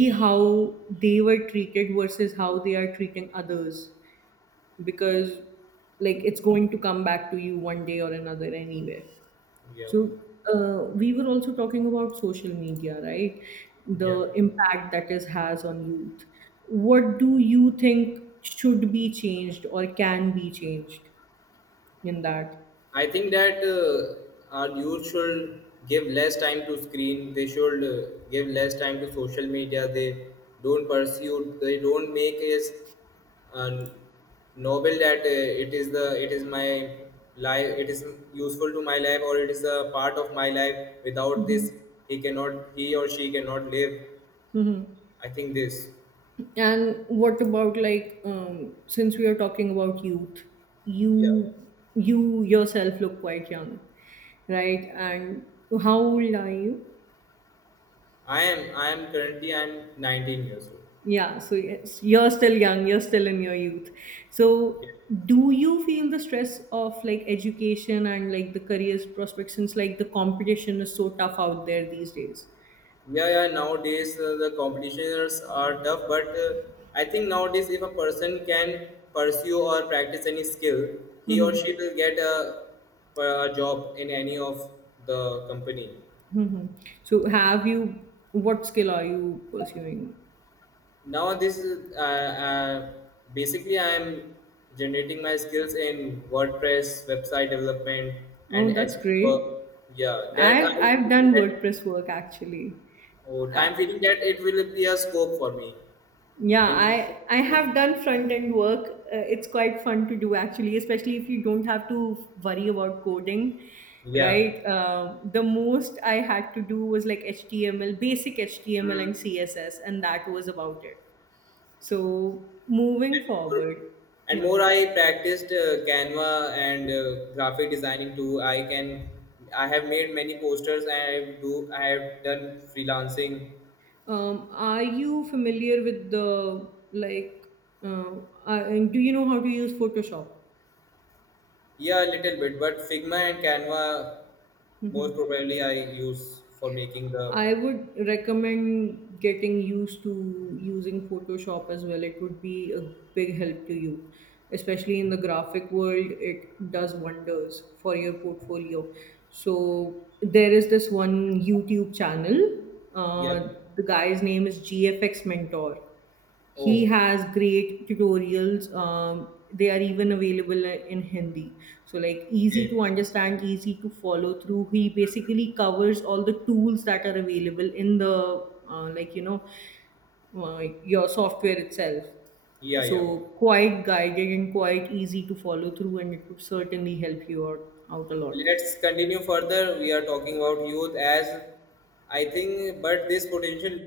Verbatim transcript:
how they were treated versus how they are treating others, because like it's going to come back to you one day or another anyway. Yeah. So uh, we were also talking about social media, right? Yeah. The impact that it has on youth. What do you think should be changed or can be changed in that? I think that uh, our youth should give less time to screen. They should uh, give less time to social media. They don't pursue. They don't make it uh, noble that uh, it is the it is my life. It is useful to my life, or it is a part of my life. Without this, he cannot. He or she cannot live. Mm-hmm. I think this. And what about like um, since we are talking about youth, Yeah. you you yourself look quite young, right? And how old are you? I am. I am currently. I am nineteen years old. Yeah, so yes, you're still young, you're still in your youth. So Yeah. do you feel the stress of like education and like the careers prospects, since like the competition is so tough out there these days? Yeah, yeah. Nowadays, uh, the competitions are tough, but uh, I think nowadays, if a person can pursue or practice any skill, he or she will get a, a job in any of the company. Hmm. So have you, what skill are you pursuing? Now, this is uh, uh, basically I am generating my skills in WordPress, website development, and Oh, that's admin work. great. Yeah, that I've I I've done that WordPress work actually. oh, I'm feeling that it will be a scope for me Yeah, in future. I I have done front end work. Uh, it's quite fun to do actually, especially if you don't have to worry about coding, Yeah. right? Um, the most I had to do was like H T M L, basic H T M L and C S S, and that was about it. So moving and more, forward, and yeah. more I practiced uh, Canva and uh, graphic designing too. I can I have made many posters, and I do I have done freelancing. Um, are you familiar with the like? Uh, uh, and do you know how to use Photoshop? Yeah, a little bit, but Figma and Canva most probably I use for making the. I would recommend getting used to using Photoshop as well. It would be a big help to you, especially in the graphic world. It does wonders for your portfolio. So, there is this one YouTube channel. Yeah. Uh, the guy's name is G F X Mentor. He Oh. has great tutorials. Um, they are even available in Hindi, so like easy to Okay. understand, easy to follow through. He basically covers all the tools that are available in the uh, like you know uh, your software itself. Yeah, So yeah. quite guided and quite easy to follow through, and it would certainly help you out, out a lot. Let's continue further. We are talking about youth as I think, but this potential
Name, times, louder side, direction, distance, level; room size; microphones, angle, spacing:
voice 1, 0.0-3.9 4.8-5.4 6.0-9.0 9.9-10.1 10.4-21.0 22.0-22.5 41.4-41.7 44.5-45.0 46.4-50.4 50.9-51.7 52.0-55.4 55.7-56.8 59.5-59.6 61.0-64.8 65.1-72.4 81.3-81.6 86.3-88.0 88.3-90.1 95.2-95.3 98.5-99.4 100.3-103.1 103.5-103.7 106.4-120.9 121.8-123.8 124.3-124.5 134.1-137.3 137.8-140.3 144.8-145.2 146.7-146.8 147.2-159.9 160.2-165.8 166.6-179.8 180.3-182.1 182.8-187.6 187.9-188.4, right 5 dB, 40° right, 1.0 m, -25 dB
voice 2, 22.9-24.1 24.5-25.5 25.8-30.2 30.6-32.7 33.5-33.9 34.6-36.9 37.4-40.8 41.0-41.6 42.1-44.0 45.2-45.8 51.2-51.4 58.3-60.6 73.1-76.5 76.9-78.8 79.1-80.9 81.3-82.5 83.2-84.6 85.1-85.9 89.6-89.7 91.1-92.9 93.3-94.2 94.7-98.2 98.5-98.9 99.2-99.4 100.0-100.9 101.3-101.4 103.3-105.7 106.7-106.8 107.5-107.6 114.0-114.4 118.8-119.1 123.1-123.2 123.5-123.6 124.3-129.0 129.5-133.4 141.8-144.1 144.9-146.2 146.6-147.3 163.2-163.4 166.6-166.8 172.5-172.7 182.6-183.0 188.3-191.4 192.1-193.8, left 3 dB, 15° left, 2.7 m, -26 dB
21.5 x 20.0 x 6.8 m
cardioid pair, 90°, 20 cm